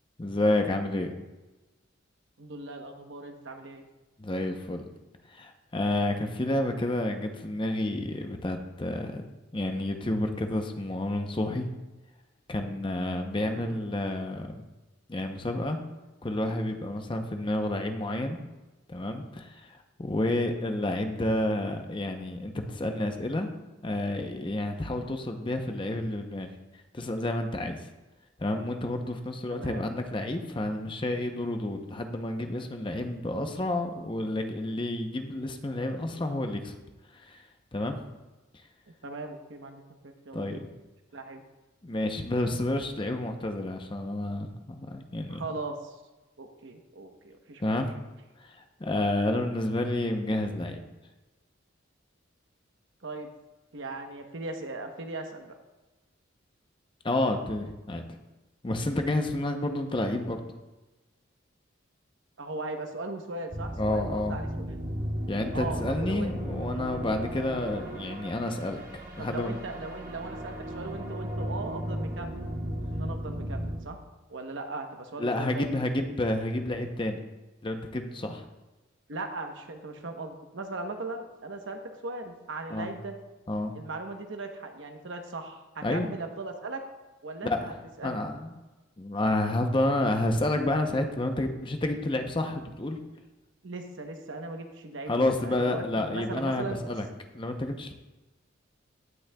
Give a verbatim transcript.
ازيك عامل ايه؟ الحمد لله. الاخبار انت عامل ايه؟ زي الفل. آه كان في لعبة كده جت في دماغي بتاعت آه يعني يوتيوبر كده اسمه أمر نصوحي. كان آه بيعمل آه يعني مسابقة. كل واحد بيبقى مثلا في دماغه لعيب معين. تمام. واللعيب ده يعني انت بتسألني أسئلة، آه يعني تحاول توصل بيها في اللعيب اللي في دماغي. تسأل زي ما انت عايز. تمام. وانت برضو في نفس الوقت هيبقى عندك لعيب، فمش هي ايه دور ودور لحد ما نجيب اسم اللعيب بأسرع، واللي اللي يجيب اسم اللعيب أسرع هو اللي يكسب. تمام. تمام، اوكي، ما عنديش مشكله، يلا بينا. طيب شكلها حلو. ماشي، بس بلاش لعيب معتزل عشان انا يعني. خلاص، اوكي اوكي، مفيش مشكله. تمام. آه انا بالنسبة لي مجهز لعيب. طيب، يعني ابتدي اسال ابتدي اسال بقى. اه ابتدي عادي. بس انت جاهز في دماغك برضو، انت لعيب برضو. هو هيبقى سؤال وسؤال، صح؟ اه سؤال ورد اه. عليه سؤال. يعني انت اه اه ولو تسألني انت وانا بعد كده يعني انا أسألك طب لحد لو ما. انت لو انت لو انا سالتك سؤال وانت قلت اه افضل مكمل، ان انا افضل مكمل، صح ولا لا؟ هتبقى سؤال لا، وسؤال. هجيب هجيب هجيب لعيب تاني لو انت جبت صح. لا، مش فا... انت مش فاهم قصدي. مثلا مثلا انا سالتك سؤال عن اه اللعيب ده، اه. المعلومة دي طلعت ح... يعني طلعت صح، ايوه. هكمل افضل اسألك ولا انت لا هتسألني؟ انا ما هفضل انا هسألك بقى. انا ساعتها لو انت جبت، مش انت جبت لعيب صح انت بتقول. لسه لسه انا ما جبتش اللعيب، خلاص لسه يبقى لا, لا، يبقى مثلا انا مثلا س- بسألك لو انت جبتش.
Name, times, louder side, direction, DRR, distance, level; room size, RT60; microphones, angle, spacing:
voice 1, 0.2-1.1 4.2-4.9 5.3-9.3 9.5-11.7 12.5-14.7 15.1-15.8 16.2-18.4 18.9-23.5 23.8-26.5 26.9-27.8 28.4-36.7 37.3-37.4 37.7-38.0 40.3-40.6 41.8-45.4 47.6-47.9 48.8-50.8 57.0-58.2 58.6-60.4 63.8-64.4 65.3-69.5 75.2-77.2 77.6-78.4 82.7-82.9 83.5-83.7 85.8-86.1 87.4-87.7 88.0-88.5 89.0-93.0 95.1-97.1 97.3-97.9, left 1 dB, 25° left, 5 dB, 0.7 m, -30 dB
voice 2, 2.4-3.8 13.5-13.8 29.5-29.8 39.0-40.7 41.1-41.4 45.3-46.0 46.4-47.7 49.3-49.5 53.0-53.3 53.7-55.6 62.4-64.5 65.5-66.3 69.2-72.5 72.8-74.0 74.3-75.8 79.1-83.2 83.7-86.8 87.2-88.3 93.6-96.8, right 2 dB, 70° right, 5 dB, 0.9 m, -38 dB
sound 1, 63.5-73.8, equal, 45° right, 1.3 m, -35 dB
17.0 x 6.2 x 2.3 m, 1.1 s
head